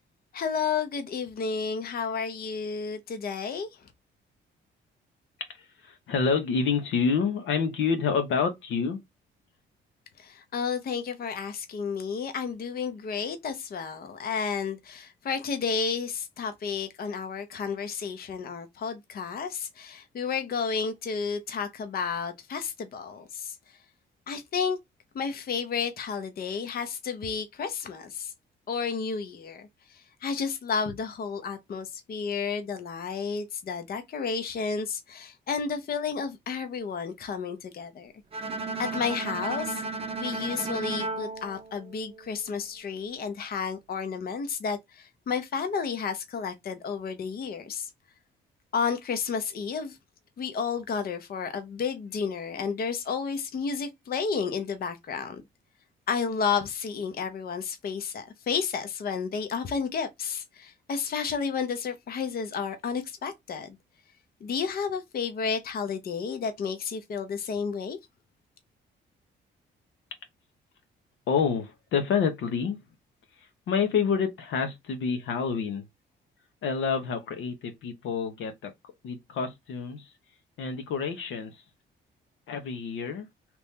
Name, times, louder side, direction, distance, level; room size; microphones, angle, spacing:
voice 1, 0.3-3.7 10.2-23.5 24.3-24.8 25.1-28.3 28.7-29.7 30.2-38.1 38.8-39.8 40.2-47.9 48.7-50.0 50.4-55.4 56.1-63.8 64.4-68.0, left 6 dB, 50° left, 0.7 m, -31 dB
voice 2, 5.5-9.0 71.3-72.8 73.4-75.8 76.6-78.7 79.0-80.1 80.6-81.6 82.5-83.3, left 6 dB, 75° left, 0.9 m, -28 dB
Bowed string instrument, 38.3-42.5, right 3 dB, 30° right, 0.6 m, -34 dB
2.9 x 2.6 x 3.5 m
cardioid pair, 90°, 20 cm